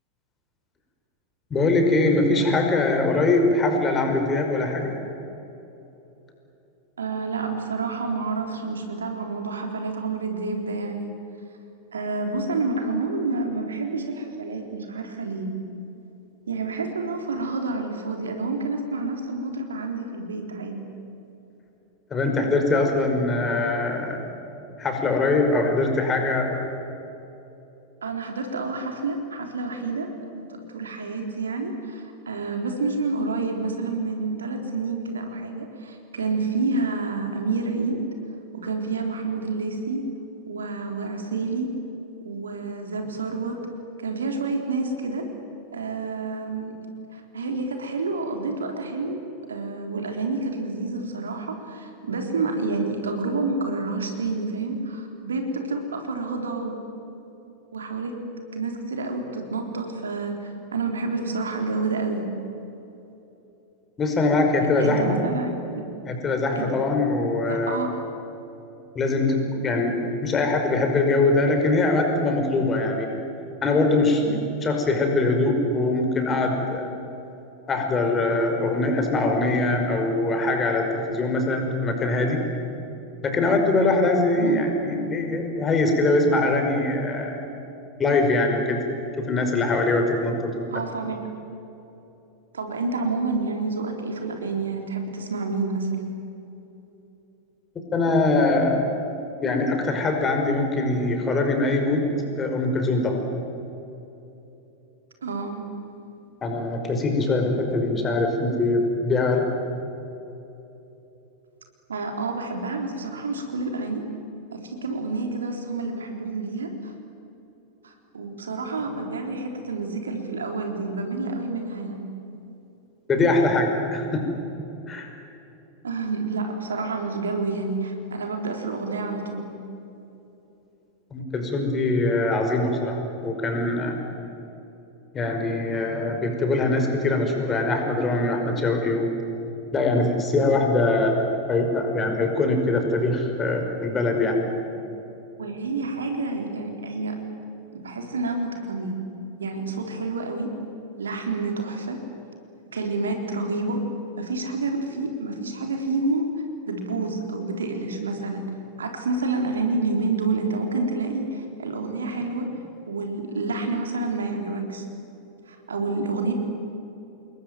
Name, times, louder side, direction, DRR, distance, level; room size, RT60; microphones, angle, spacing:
voice 1, 1.5-4.9 22.1-24.3 24.8-26.7 64.0-65.2 66.0-67.8 69.0-73.1 73.6-76.8 77.7-82.4 83.2-87.4 88.0-88.8 89.2-90.5 97.9-98.8 99.4-102.1 102.4-103.2 106.4-109.5 123.1-124.3 124.9-125.1 131.1-134.0 135.1-139.1 139.7-144.4, left 2 dB, 20° left, 3 dB, 5.4 m, -22 dB
voice 2, 7.0-11.1 11.9-15.5 16.5-20.8 28.0-30.1 30.5-38.0 38.5-40.0 40.5-41.7 42.2-43.6 44.0-45.3 45.7-46.7 47.1-49.2 49.5-56.8 57.7-58.2 58.5-62.3 64.8-65.8 66.5-66.7 67.5-68.0 84.3-84.7 90.7-91.2 92.5-96.1 105.2-105.6 111.9-114.1 114.5-116.9 117.8-122.1 125.8-129.5 144.7-144.8 145.4-147.2 147.7-148.9 149.4-150.5 151.0-152.0 152.7-153.8 154.2-156.3 156.7-158.4 158.8-164.9 165.5-166.3, right 3 dB, 70° right, 4 dB, 3.7 m, -29 dB
28.5 x 21.5 x 9.4 m, 2.9 s
figure-of-eight pair, 90°, 0 cm